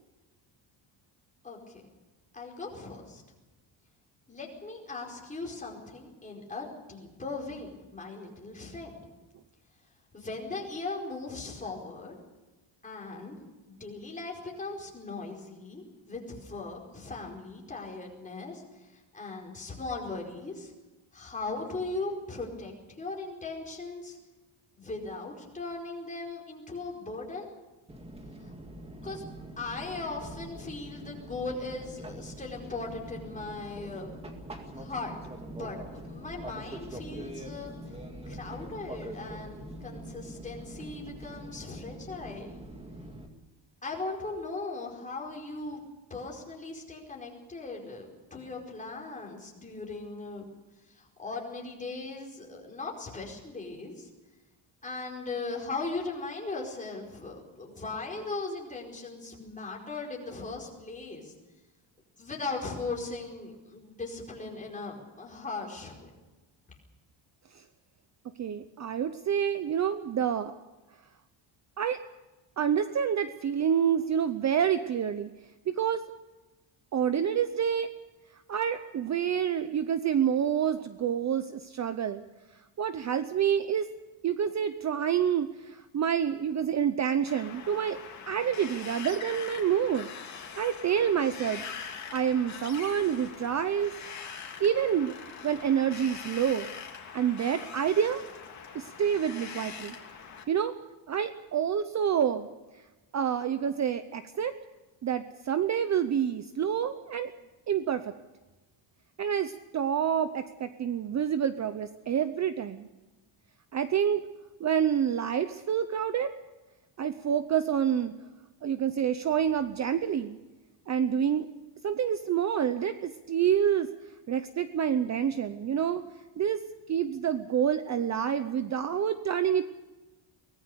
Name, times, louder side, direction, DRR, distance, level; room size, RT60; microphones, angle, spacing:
voice 1, 1.4-1.8 2.3-3.2 4.3-9.0 10.1-12.1 12.8-13.4 13.7-20.7 21.1-24.2 24.8-27.5 28.4-28.5 29.0-29.2 29.6-34.1 34.7-37.8 38.3-42.6 43.8-50.5 50.9-54.1 54.8-61.3 62.2-66.1, left 3 dB, 15° left, -1 dB, 4.7 m, -38 dB
Fixed-wing aircraft airplane, 27.9-43.3, right 1 dB, 10° right, 2.2 m, -43 dB
voice 2, 68.4-70.5 71.8-72.0 72.6-75.3 75.7-76.0 76.9-77.9 78.5-82.2 82.8-83.9 84.2-88.0 88.3-90.1 90.6-91.6 92.1-93.9 94.6-95.1 95.4-96.7 97.1-98.2 98.7-100.0 100.5-100.7 101.1-102.5 103.1-104.5 105.0-107.3 107.7-108.1 109.2-112.9 113.7-114.2 114.6-116.3 117.0-118.1 118.6-120.4 120.9-121.5 121.8-123.9 124.3-126.0 126.4-126.6 126.9-129.6, right 8 dB, 35° right, 11 dB, 0.7 m, -28 dB
Wind, 87.3-100.4, left 6 dB, 35° left, 3.1 m, -43 dB
23.5 x 19.0 x 6.9 m, 1.1 s
cardioid pair, 175°, 48 cm